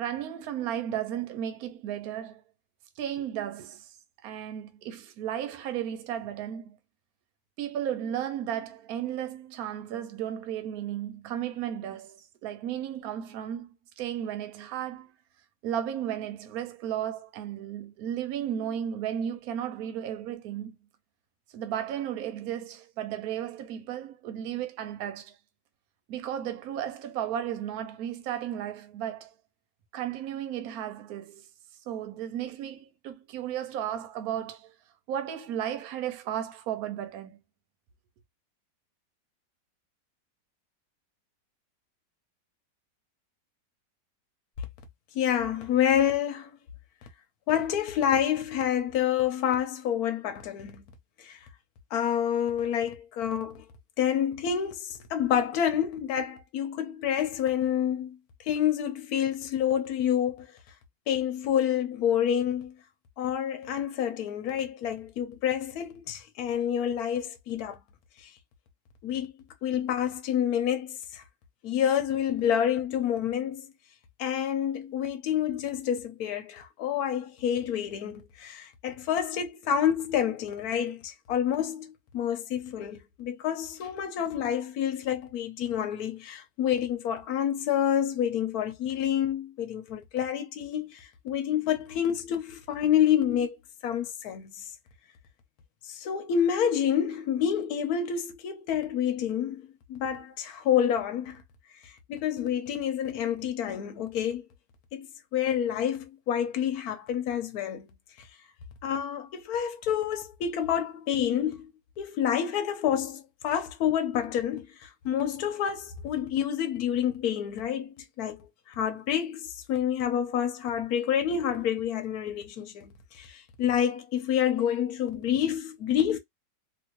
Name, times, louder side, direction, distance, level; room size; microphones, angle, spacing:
voice 1, 0.0-2.4 3.0-3.9 4.2-6.8 7.6-15.1 15.6-20.7 21.5-25.4 26.1-29.3 29.9-31.5 31.9-34.7 35.1-37.4, right 10 dB, 65° right, 1.1 m, -34 dB
voice 2, 45.1-46.6 47.5-50.8 51.2-51.4 51.9-53.6 54.0-58.2 58.5-60.5 61.1-62.7 63.2-67.8 69.0-69.3 69.6-71.2 71.6-73.7 74.2-93.6 93.8-94.5 95.9-101.4 101.8-104.4 104.9-105.1 105.3-107.9 108.8-111.7 112.0-122.9 123.2-126.2, left 9 dB, 60° left, 1.2 m, -28 dB
3.0 x 2.6 x 3.0 m
omnidirectional pair, 1.9 m